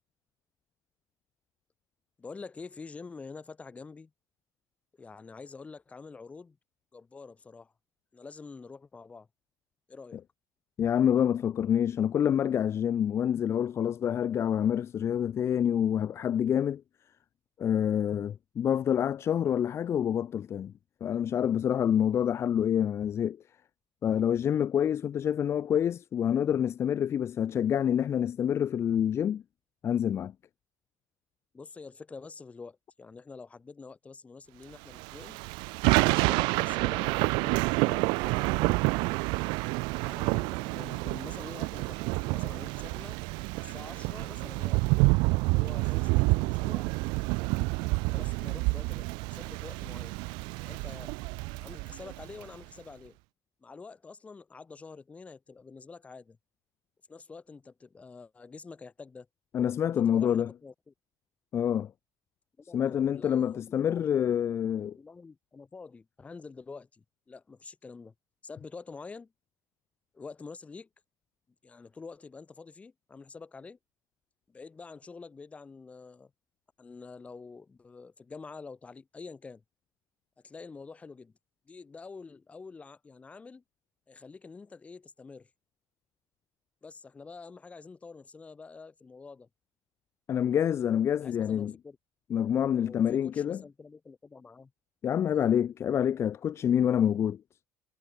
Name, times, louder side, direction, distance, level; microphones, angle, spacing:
voice 1, 2.2-4.1 5.0-6.6 6.9-7.7 8.1-9.3 9.9-10.2 31.5-35.4 36.0-39.1 40.0-43.2 43.6-44.9 45.3-46.9 48.1-50.2 50.6-51.2 51.6-53.2 53.6-56.4 57.1-59.3 60.0-60.9 62.6-64.3 64.9-68.1 68.4-69.3 70.1-70.9 71.6-73.8 74.5-76.3 76.8-79.6 80.4-81.3 81.7-83.6 84.1-85.5 86.8-89.5 91.2-92.0 92.8-94.7 95.3-95.5, left 4 dB, 15° left, 3.9 m, -47 dB
voice 2, 10.8-16.8 17.6-20.7 21.0-23.4 24.0-29.4 29.8-30.3 59.5-60.5 61.5-61.9 62.7-65.0 90.3-91.7 92.3-93.6 95.0-97.4, left 9 dB, 35° left, 1.9 m, -27 dB
Thunder / Rain, 35.0-52.5, right 28 dB, 85° right, 2.2 m, -28 dB
cardioid pair, 155°, 8 cm